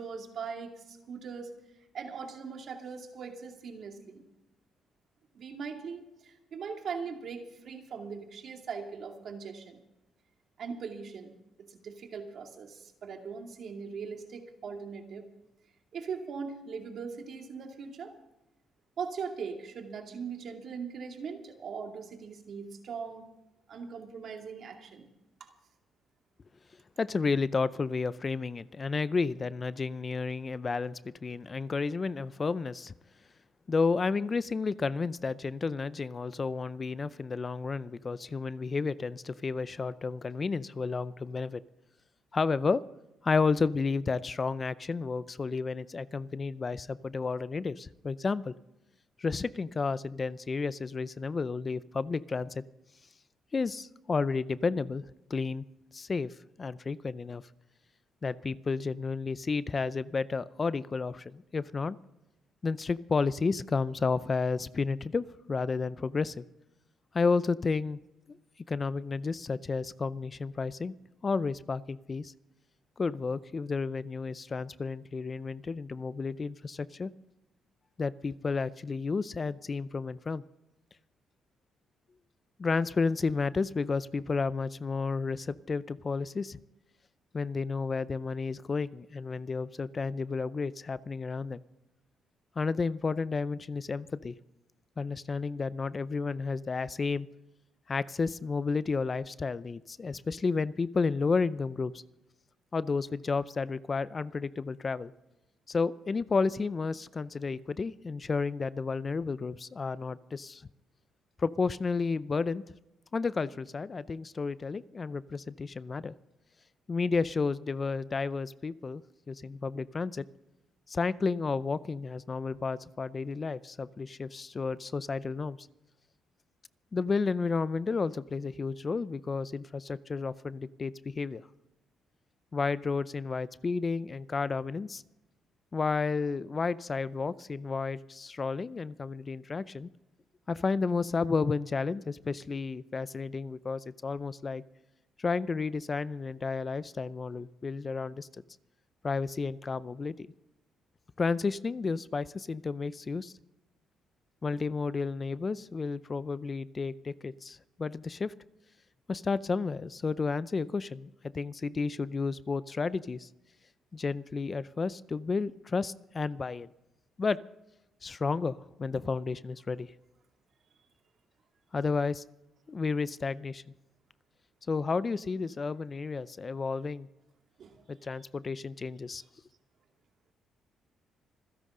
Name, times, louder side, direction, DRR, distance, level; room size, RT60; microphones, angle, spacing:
voice 1, 0.0-1.5 1.9-4.2 5.3-9.8 10.6-11.3 11.6-15.2 15.9-18.1 19.0-23.3 23.7-25.1 25.4-25.5 177.6-177.8 179.2-179.3, right 5 dB, 60° right, 3 dB, 2.5 m, -40 dB
voice 2, 27.0-32.9 33.7-41.6 42.3-42.8 43.2-48.5 49.2-52.6 53.5-55.6 55.9-56.3 56.6-57.4 58.2-62.0 62.6-66.4 67.1-68.0 68.3-68.4 68.7-70.9 71.2-72.3 73.0-77.1 78.0-80.4 82.6-86.6 87.3-91.6 92.6-94.3 95.0-97.3 97.9-102.0 102.7-105.1 105.7-110.7 111.4-112.6 113.1-116.1 116.9-119.0 119.3-120.3 120.9-125.7 126.9-131.4 132.5-135.0 135.7-139.9 140.5-144.6 145.2-148.3 149.0-150.3 151.2-153.3 154.4-158.3 159.1-163.3 163.9-166.7 167.2-167.4 168.0-169.9 171.7-172.2 172.7-173.6 174.7-177.1 177.9-179.2, left 4 dB, 35° left, 17 dB, 0.5 m, -32 dB
26.5 x 10.5 x 3.8 m, 0.96 s
cardioid pair, 90°, 0 cm